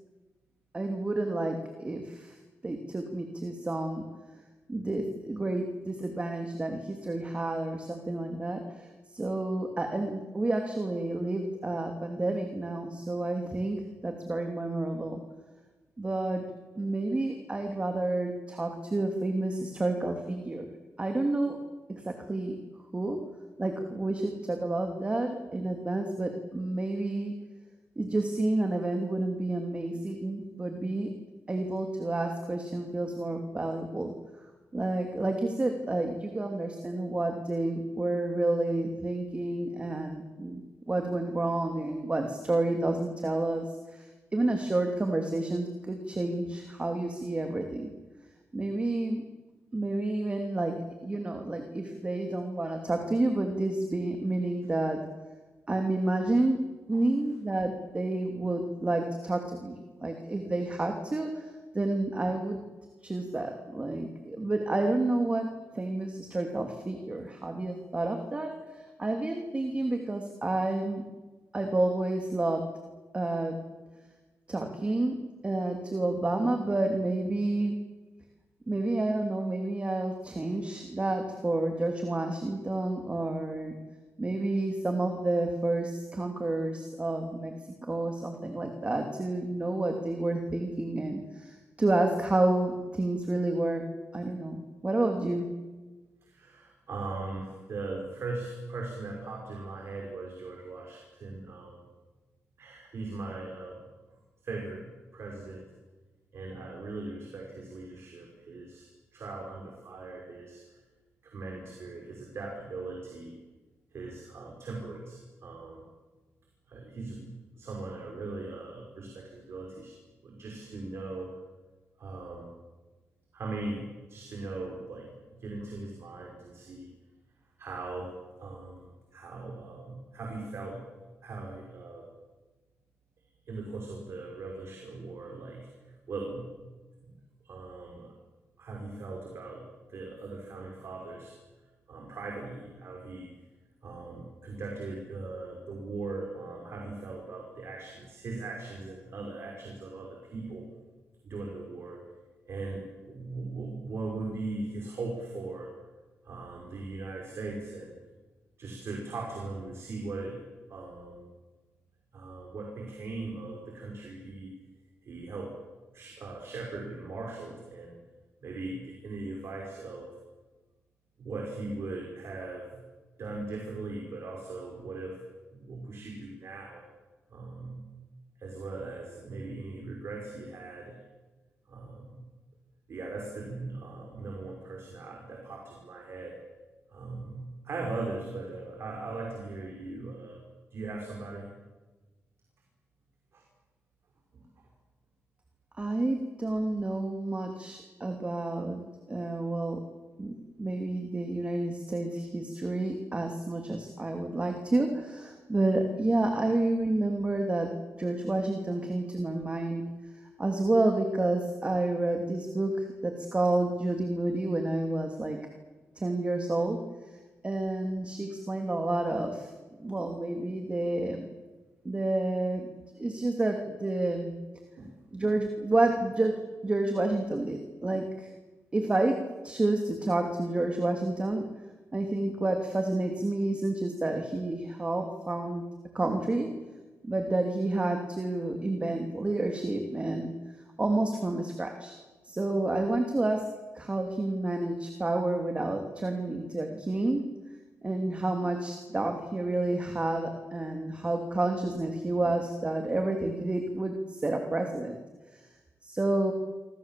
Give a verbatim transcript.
I wouldn't like if they took me to some this great disadvantage that history had or something like that. So, uh, and we actually lived a pandemic now, so I think that's very memorable. But maybe I'd rather talk to a famous historical figure. I don't know exactly who, like we should talk about that in advance, but maybe just seeing an event wouldn't be amazing, but be able to ask questions feels more valuable. Like like you said, like you can understand what they were really thinking and what went wrong and what story doesn't tell us. Even a short conversation could change how you see everything. Maybe maybe even like you know like if they don't want to talk to you, but this be meaning that I'm imagining that they would like to talk to me. Like if they had to, then I would choose that. Like, but I don't know what famous historical figure. Have you thought of that? I've been thinking because I'm I've always loved uh, talking uh, to Obama, but maybe maybe I don't know. Maybe I'll change that for George Washington or maybe some of the first conquerors of Mexico, something like that, to know what they were thinking and to ask how things really were. I don't know. What about you? Um, the first person that popped in my head was George Washington. Um, he's my uh, favorite president, and I really respect his leadership, his trial under fire, his commanding spirit, his adaptability, his um, temperance. Um, uh, he's just someone I really uh, respect his ability just to know um, how many, just to know, like, get into his mind and see how um, how um, how he felt, how uh, in the course of the Revolutionary War, like what um, how he felt about the other founding fathers um, privately, how he um, conducted the the war, um, how he felt about the actions, his actions and other actions of other people during the war, and w- w- what would be his hope for um, the United States, and just to talk to him and see what um, uh, what became of the country he he helped sh- uh, shepherd and marshaled, and maybe any advice of what he would have done differently, but also what if what we should do now, um, as well as maybe any regrets he had. Um, yeah, that's the um, number one person I, that popped into my head. Um, I have others, but uh, I, I like to hear you. Uh, do you have somebody? I don't know much about, uh, well, m- maybe the United States history as much as I would like to. But yeah, I remember that George Washington came to my mind as well because I read this book that's called Judy Moody when I was like ten years old. And she explained a lot of, well, maybe the, the, it's just that the George, what George, George Washington did. Like, if I choose to talk to George Washington, I think what fascinates me isn't just that he helped found a country, but that he had to invent leadership and almost from scratch. So I want to ask how he managed power without turning into a king, and how much doubt he really had, and how consciousness he was that everything he did would set a precedent. So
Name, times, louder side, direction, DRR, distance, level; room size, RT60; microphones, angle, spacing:
voice 1, 0.7-2.4 2.6-4.0 4.7-15.2 16.0-16.4 16.7-20.7 21.0-21.6 21.9-22.6 22.9-23.2 23.6-27.3 28.0-31.1 31.5-34.1 34.7-40.6 40.9-44.1 44.3-47.9 48.5-49.2 49.7-55.0 55.7-56.6 56.9-61.5 61.7-62.6 63.0-65.5 65.7-71.0 71.5-72.7 73.1-73.6 74.5-75.2 75.4-77.8 78.7-83.7 84.2-87.5 87.8-93.8 94.1-95.5 195.8-199.8 200.2-207.7 208.0-209.8 210.4-215.4 216.0-216.8 217.4-219.5 219.8-221.3 221.8-222.7 222.9-224.3 225.1-228.3 228.7-231.5 231.9-235.7 235.9-236.5 237.0-240.3 240.8-242.0 242.2-243.4 243.7-247.2 247.8-254.9 255.3-255.4 255.8-256.3, right 2 dB, 25° right, 4 dB, 2.9 m, -30 dB
voice 2, 96.2-101.8 102.6-103.8 104.4-104.8 105.1-105.7 106.3-108.9 109.1-110.8 111.3-113.4 113.9-115.9 116.7-119.9 120.2-121.3 122.0-122.5 123.3-126.9 127.6-128.1 128.4-130.8 131.2-132.1 133.5-135.7 136.1-136.6 137.0-137.1 137.4-138.1 138.6-141.3 141.9-143.3 143.8-150.7 151.2-152.0 152.5-155.7 156.2-158.0 158.6-160.4 160.7-161.3 162.1-164.6 165.0-165.5 165.9-168.0 168.4-170.1 171.2-172.8 173.2-175.2 175.5-176.8 177.3-177.8 178.4-181.0 181.7-182.2 182.9-186.4 186.9-190.4 190.7-191.5 193.3-193.4 194.3-194.4 224.8-225.2, right 3 dB, 65° right, 0 dB, 6.0 m, -39 dB
28.0 x 25.5 x 7.7 m, 1.3 s
cardioid pair, 95°, 5 cm